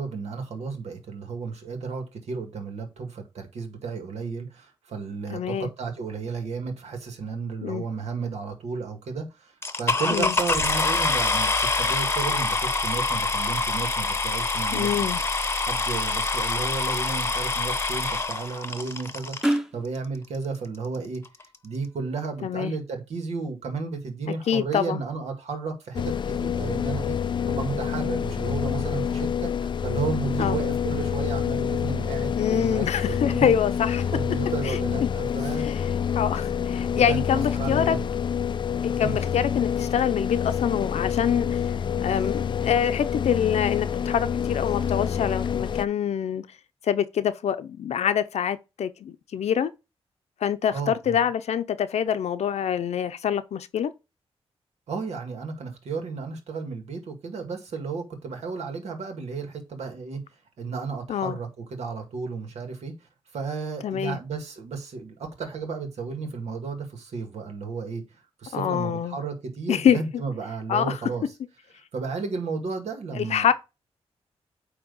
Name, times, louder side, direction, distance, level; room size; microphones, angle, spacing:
voice 1, 0.0-15.2 15.6-27.2 27.5-33.5 34.1-35.7 36.9-38.0 39.0-39.2 50.7-51.2 54.9-60.2 60.6-71.2 71.9-73.5, right 4 dB, 90° right, 1.9 m, -33 dB
voice 2, 5.3-5.7 7.6-7.8 10.1-10.3 14.7-15.2 22.4-22.7 24.5-25.0 30.4-30.6 32.4-34.0 34.6-34.8 35.6-35.8 36.1-38.0 38.8-41.7 42.0-46.5 46.8-49.7 50.4-53.9 61.1-61.4 63.8-64.2 68.5-69.2 69.7-70.0 70.7-71.0 73.1-73.5, left 8 dB, 85° left, 0.7 m, -25 dB
sound 1, 9.6-19.6 20.3-20.4 20.9-21.0 21.2-21.6, left 3 dB, 20° left, 0.8 m, -26 dB
sound 2, 11.1-19.9, right 1 dB, 5° right, 0.7 m, -37 dB
sound 3, 25.9-45.8, left 8 dB, 45° left, 0.4 m, -27 dB
8.9 x 3.0 x 5.4 m
wide cardioid pair, 125°, 11 cm